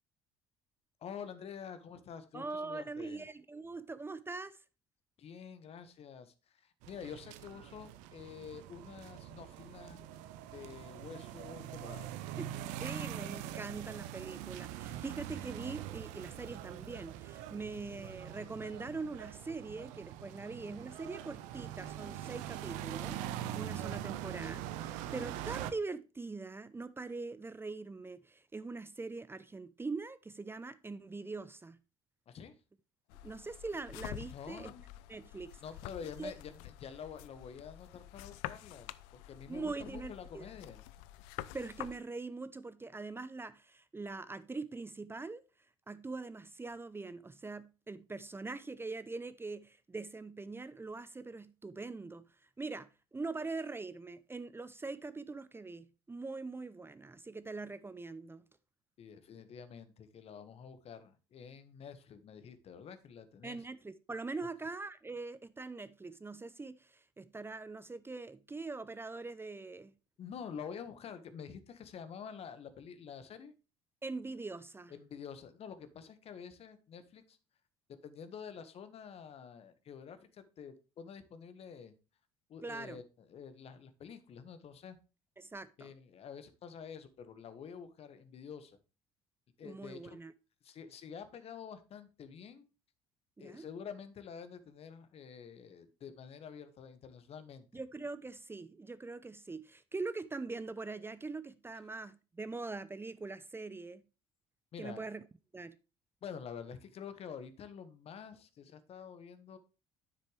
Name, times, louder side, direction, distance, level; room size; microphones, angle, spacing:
voice 1, 1.0-3.2 5.2-10.0 10.5-12.1 32.3-32.6 34.3-34.9 35.6-40.8 59.0-63.6 70.2-73.5 74.9-77.4 78.0-81.9 82.5-85.0 85.8-88.8 89.6-90.2 90.6-92.7 93.4-97.6 104.7-105.1 106.2-109.6, left 7 dB, 50° left, 1.5 m, -48 dB
voice 2, 2.3-4.6 12.4-12.5 12.8-23.2 23.5-31.8 33.2-34.7 35.1-35.6 36.2-36.3 39.5-40.5 41.5-45.4 45.9-52.3 52.6-58.4 63.4-69.9 74.0-74.9 82.6-83.0 85.4-85.9 89.6-90.3 93.4-93.7 97.7-104.0 104.8-105.2 105.5-105.8, right 3 dB, 15° right, 0.7 m, -43 dB
sound 1, 6.8-25.7, right 12 dB, 65° right, 0.8 m, -43 dB
sound 2, 33.1-42.0, left 14 dB, 70° left, 0.6 m, -48 dB
9.9 x 7.7 x 3.3 m
hypercardioid pair, 60°, 14 cm